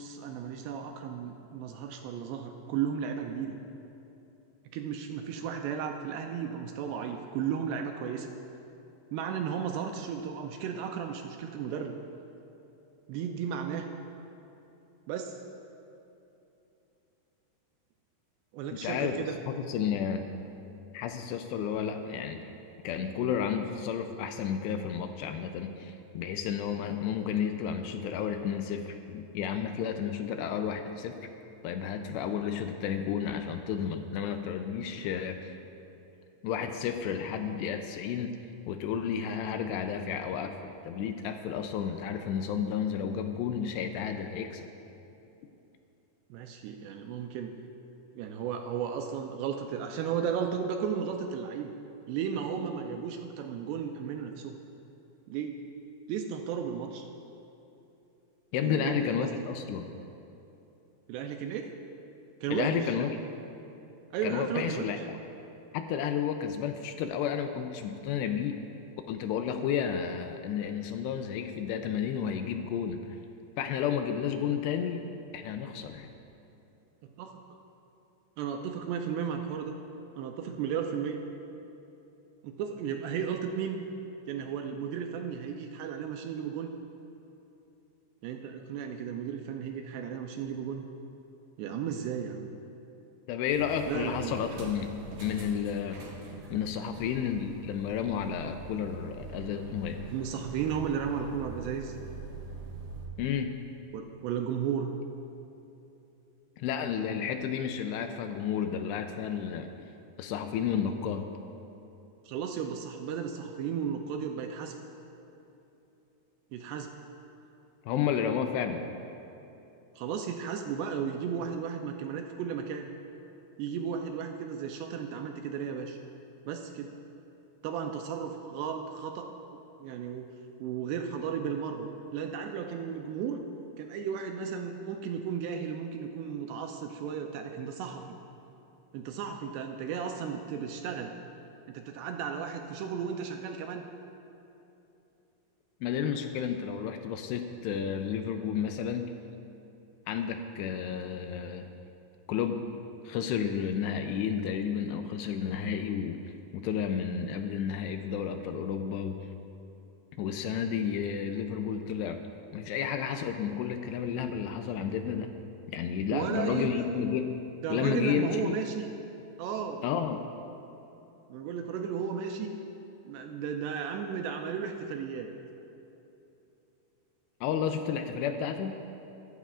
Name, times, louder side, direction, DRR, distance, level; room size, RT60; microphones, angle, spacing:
voice 1, 0.0-3.6 4.7-8.3 9.1-12.0 13.1-13.9 15.1-15.4 18.5-19.4 46.3-47.5 48.1-51.7 52.1-54.6 55.3-55.6 56.1-57.1 58.6-59.3 61.1-61.7 62.4-62.9 64.1-65.0 77.0-77.4 78.4-79.7 80.2-81.2 82.4-83.8 84.3-86.7 88.2-90.9 91.6-92.5 93.9-94.3 100.1-101.9 103.9-104.9 112.3-114.8 116.5-116.9 120.0-122.9 123.6-126.0 126.5-126.9 127.6-129.3 129.8-130.3 130.6-133.4 133.8-138.0 138.9-141.1 141.7-143.9 166.1-167.0 167.6-168.9 169.4-169.8 171.3-172.5 173.1-175.3, right 7 dB, 85° right, 4 dB, 2.5 m, -34 dB
voice 2, 18.7-19.2 19.5-20.3 20.9-22.4 22.8-31.2 31.6-35.5 36.4-38.3 38.7-44.7 58.5-59.9 62.5-63.2 64.2-65.0 65.7-68.6 69.1-73.0 73.6-75.0 75.3-76.1 93.3-94.9 95.2-96.0 96.5-100.0 103.2-103.6 106.6-109.7 110.2-111.3 117.9-118.8 145.8-149.1 150.1-151.7 152.3-152.7 153.0-156.2 156.5-159.3 160.1-162.2 162.5-165.4 165.7-168.6 169.8-170.2 177.4-178.8, left 8 dB, 80° left, 6 dB, 2.6 m, -32 dB
sound 1, 93.5-103.1, right 3 dB, 55° right, 1.9 m, -43 dB
23.0 x 11.5 x 2.4 m, 2.9 s
omnidirectional pair, 5.2 m